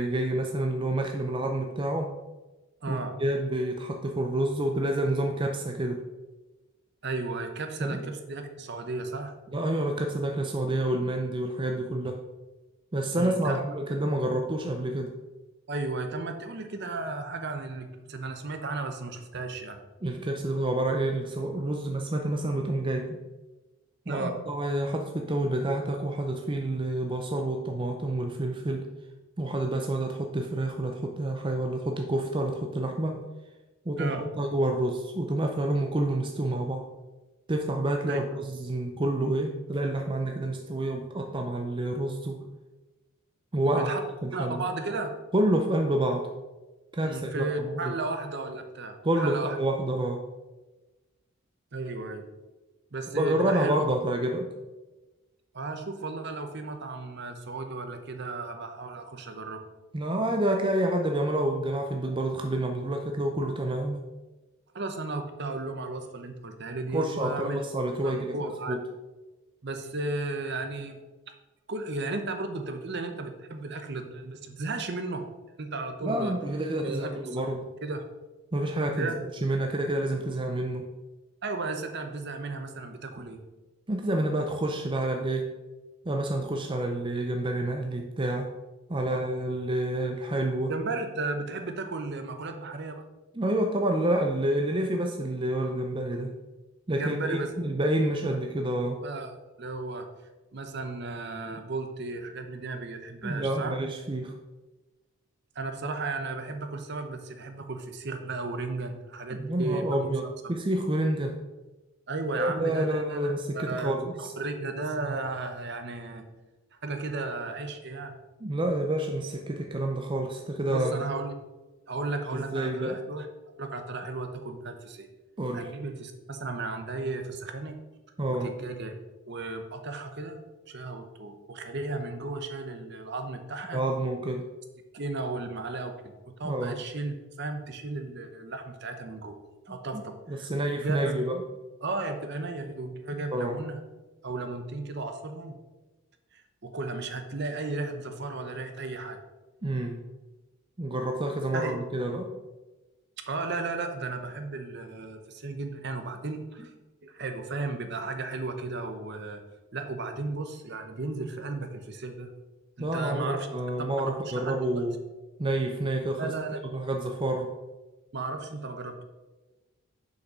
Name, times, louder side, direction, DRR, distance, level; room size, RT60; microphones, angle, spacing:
voice 1, 0.0-2.1 2.9-6.0 7.8-8.0 9.5-12.2 12.9-15.1 20.0-23.2 24.1-28.9 29.4-33.2 33.9-36.9 37.5-42.4 43.5-43.9 44.2-44.7 45.3-46.3 46.9-47.9 49.0-50.2 53.1-54.5 59.9-64.0 66.9-68.8 76.0-77.7 78.5-79.1 79.4-80.9 83.9-85.5 86.0-88.5 88.9-90.7 93.3-96.3 96.9-99.0 103.2-104.3 109.3-111.4 112.4-114.3 118.4-121.0 122.3-123.0 125.4-125.7 128.2-128.5 133.7-134.5 136.4-136.8 139.7-140.0 140.3-141.4 143.3-143.6 149.6-150.0 150.8-152.3 162.8-165.0 165.4-166.3 166.7-167.5, right 1 dB, 25° right, 3 dB, 0.5 m, -28 dB
voice 2, 2.8-3.2 7.0-9.3 13.1-13.6 15.7-19.8 24.1-24.4 34.0-34.2 38.1-38.4 43.6-44.0 44.3-45.1 47.0-49.6 51.7-52.3 52.9-53.8 55.5-59.6 64.7-67.6 68.0-68.7 69.6-71.0 71.7-75.2 75.6-76.3 76.8-77.4 77.8-78.0 78.9-79.2 81.4-83.4 89.1-89.2 90.7-93.0 97.0-97.5 99.0-100.1 100.5-103.8 105.5-110.1 112.1-116.2 116.8-118.1 120.7-121.3 121.9-123.3 123.6-125.1 125.5-127.8 128.3-128.9 129.3-130.4 130.7-133.8 134.9-136.1 136.4-139.4 139.7-141.2 141.8-143.8 144.2-145.6 146.3-149.2 151.5-151.8 153.3-156.7 157.0-159.4 159.7-162.3 162.8-163.5 164.2-164.8 166.2-166.6 168.1-169.0, right 3 dB, 55° right, 7 dB, 0.9 m, -34 dB
6.7 x 5.6 x 4.9 m, 1.1 s
head